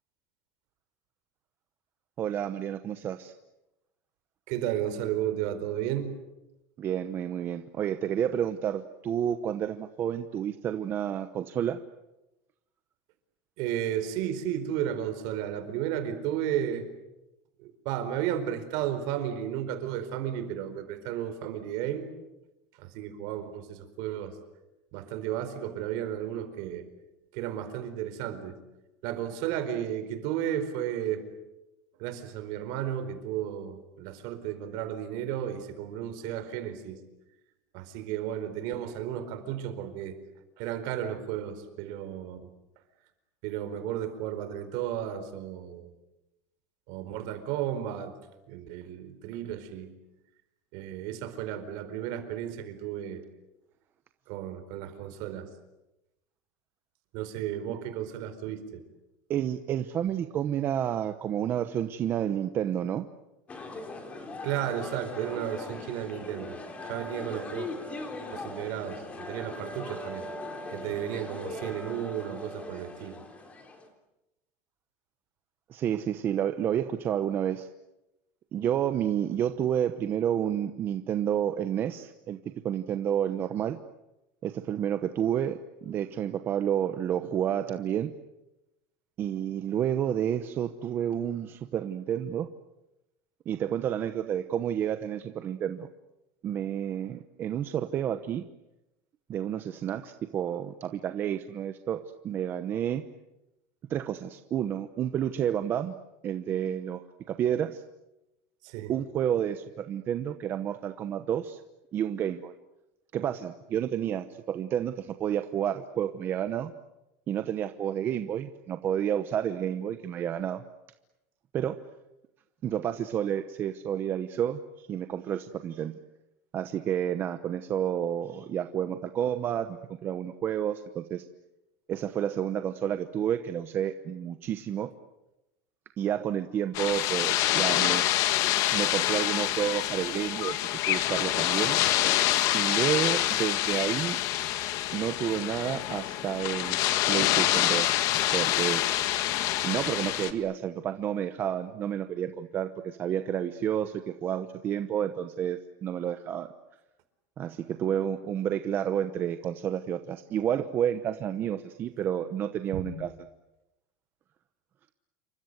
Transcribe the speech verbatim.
Hola Mariano, ¿cómo estás? ¿Qué tal, Gonzalo? ¿Cómo te va? ¿Todo bien? Bien, muy, muy bien. Oye, te quería preguntar, ¿tú cuando eras más joven tuviste alguna consola? Eh, sí, sí, tuve una consola. La primera que tuve, va, me habían prestado un Family, nunca tuve Family, pero me prestaron un Family Game, así que jugábamos esos juegos bastante básicos, pero habían algunos que, que eran bastante interesantes. La consola que, que tuve fue gracias a mi hermano, que tuvo la suerte de encontrar dinero y se compró un Sega Genesis. Así que bueno, teníamos algunos cartuchos porque eran caros los juegos, pero, pero me acuerdo de jugar Battletoads o, o Mortal Kombat, el, el Trilogy. Eh, esa fue la, la primera experiencia que tuve con, con las consolas. No sé, vos qué consolas tuviste. El, el Famicom era como una versión china del Nintendo, ¿no? Claro, exacto, era una versión china de Nintendo. Ya venía con los juegos integrados. Y tenía los cartuchos también, que te venían como cien en uno, cosas por el estilo. Sí, sí, sí, lo, lo había escuchado alguna vez. Yo, mi, yo tuve primero un Nintendo, el N E S, el típico Nintendo, el normal. Este fue el primero que tuve. De hecho, mi papá lo, lo jugaba también. Y luego de eso tuve un Super Nintendo. Y te cuento la anécdota de cómo llegué a tener el Super Nintendo. Me, en un sorteo aquí de unos snacks tipo papitas Lay's, uno de estos, me gané tres cosas. Uno, un peluche de Bam Bam, el de los Picapiedras, un Sí. juego de Super Nintendo que era Mortal Kombat dos y un Game Boy. ¿Qué pasa? Yo no tenía Super Nintendo, entonces no podía jugar el juego que me había ganado y no tenía juegos de Game Boy, no podía usar el Game Boy que me había ganado. Pero mi papá se, sole- se solidarizó y me compró el Super Nintendo. Así que nada, con eso ya jugué Mortal Kombat, me compré algunos juegos, entonces esa fue la segunda consola que tuve, que la usé muchísimo y ya con el tiempo pues ya me, me compré algunos juegos para el Game Boy, así que pude usarlo también. Y luego desde ahí no tuve nada hasta el PlayStation dos, porque no porque no quería, o sea, mis papás no me dejaban, no me lo querían comprar porque sabía que era vicioso y que jugaba mucho tiempo, entonces no me lo dejaban. Así que tuve un, un break largo entre consolas y otras. Igual jugué en casa de amigos así, pero no tenía uno en casa.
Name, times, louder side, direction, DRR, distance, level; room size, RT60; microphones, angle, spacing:
voice 1, 2.2-3.3 6.8-11.8 59.3-63.1 75.7-77.7 78.5-83.8 84.4-88.1 89.2-92.5 93.5-95.9 96.4-98.4 99.3-103.0 103.9-105.9 106.2-107.8 108.9-111.6 111.9-112.5 113.1-116.7 117.3-120.6 121.5-121.8 122.6-125.9 126.5-131.2 131.9-134.9 136.0-138.0 138.7-141.8 142.5-144.2 144.9-146.8 147.1-147.9 148.3-148.8 149.6-156.5 157.4-163.1, right 9 dB, 30° right, 9 dB, 1.0 m, -30 dB
voice 2, 4.5-6.2 13.6-16.8 17.6-22.0 22.8-24.3 24.9-26.8 27.3-28.6 29.0-31.2 32.0-37.0 37.7-40.2 40.6-42.4 43.4-45.9 46.9-48.1 48.5-49.9 50.7-53.2 54.3-55.5 57.1-58.8 64.4-66.6 66.9-67.7 68.3-70.3 70.7-73.2 108.6-108.9 162.7-162.9, right 10 dB, 55° right, 9 dB, 4.6 m, -33 dB
sound 1, 63.5-73.9, left 2 dB, 15° left, 3.8 m, -40 dB
sound 2, 136.7-150.3, left 13 dB, 50° left, 1.9 m, -26 dB
28.5 x 25.0 x 8.1 m, 0.94 s
cardioid pair, 170°, 7 cm